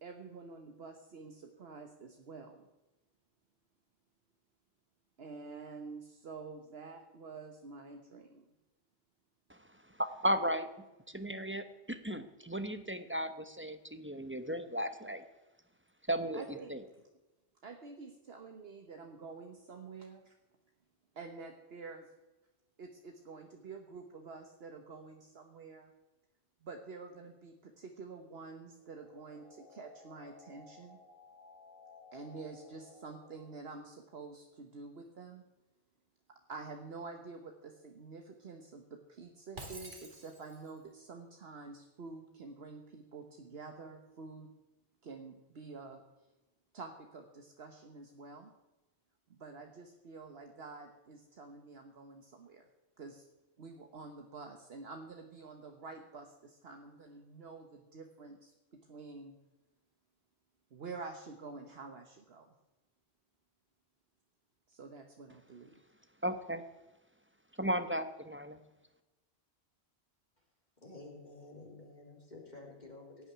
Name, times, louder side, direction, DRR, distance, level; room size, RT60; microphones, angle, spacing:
voice 1, 0.0-2.7 5.2-8.4 16.3-16.7 17.6-20.3 21.1-22.1 22.8-25.9 26.6-31.0 32.1-35.5 36.3-44.5 45.0-46.0 46.7-48.5 49.3-52.7 53.0-53.2 53.6-59.3 60.7-62.5 64.7-65.8, right 4 dB, 70° right, 4 dB, 1.3 m, -48 dB
voice 2, 9.5-10.7 11.1-15.2 16.1-16.4 16.7-16.8 66.2-66.6 67.6-68.6, equal, 10° right, 9 dB, 0.9 m, -35 dB
sound 1, 28.8-33.7, left 4 dB, 70° left, 2.4 m, -57 dB
Shatter, 39.6-40.8, right 1 dB, 50° right, 2.3 m, -48 dB
voice 3, 70.8-73.3, left 2 dB, 45° left, -1 dB, 3.4 m, -51 dB
17.0 x 6.2 x 9.6 m, 1.1 s
omnidirectional pair, 1.1 m